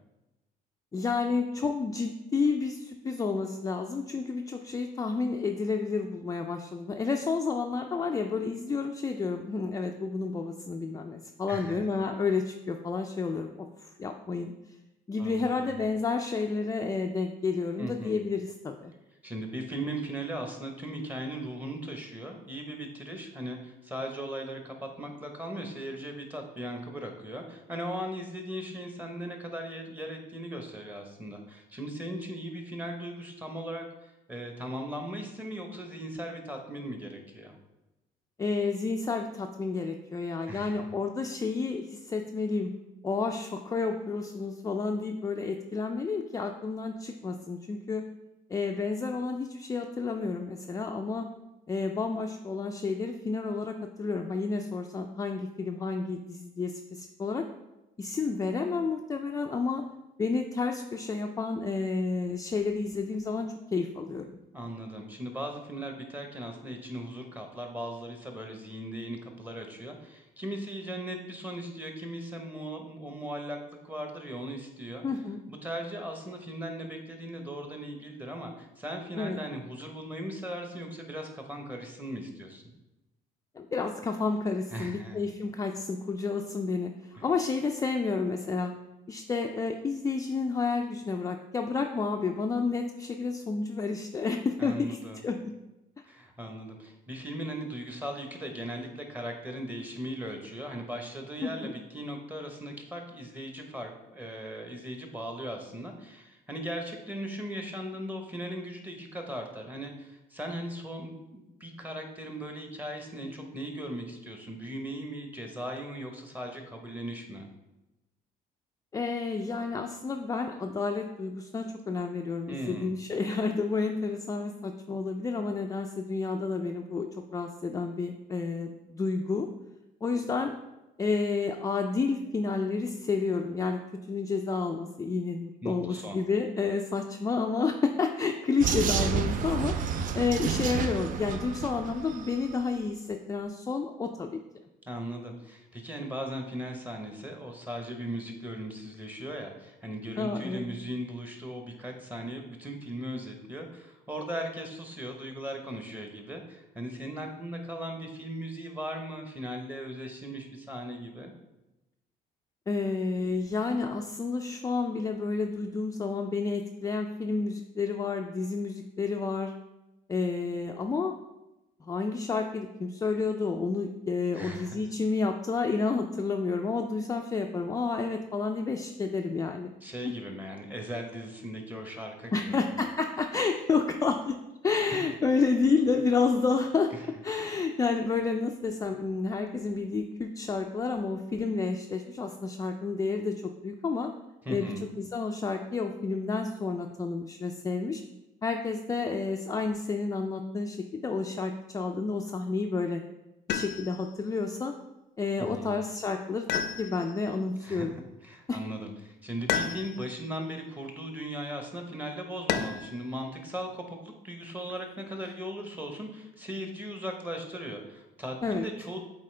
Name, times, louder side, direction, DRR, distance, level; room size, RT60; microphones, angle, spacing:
voice 1, 0.9-14.5 15.1-18.9 38.4-42.7 43.0-48.0 48.5-51.3 51.7-57.5 58.0-59.8 60.2-64.3 75.0-75.4 79.2-79.4 83.6-88.7 89.1-95.0 95.2-95.5 101.4-101.7 118.9-129.5 130.0-130.5 131.0-133.8 134.1-144.4 150.2-150.7 162.7-169.5 170.1-171.1 171.8-179.7 182.3-184.4 184.6-186.9 187.2-194.1 194.5-198.0 198.4-203.0 203.5-204.7 205.2-208.0 208.5-208.6 218.4-218.6, left 4 dB, 20° left, 3 dB, 0.4 m, -30 dB
voice 2, 11.5-11.9 15.2-15.7 17.8-18.1 19.2-37.6 40.5-41.0 64.5-75.0 75.5-82.6 84.7-85.2 87.1-87.2 94.6-95.2 96.1-117.5 122.5-122.9 135.6-136.2 144.8-161.3 174.3-174.8 179.8-182.7 186.9-187.0 194.4-194.8 205.4-205.8 207.6-207.9 208.2-219.0, right 1 dB, 10° right, 3 dB, 1.0 m, -38 dB
Vehicle, 138.6-142.5, right 6 dB, 50° right, 0.5 m, -30 dB
sound 1, 203.5-204.1 206.5-207.3 209.5-210.2 212.5-213.0 214.7-215.3, left 8 dB, 80° left, 0.5 m, -32 dB
7.3 x 4.3 x 3.3 m, 0.98 s
cardioid pair, 110°, 17 cm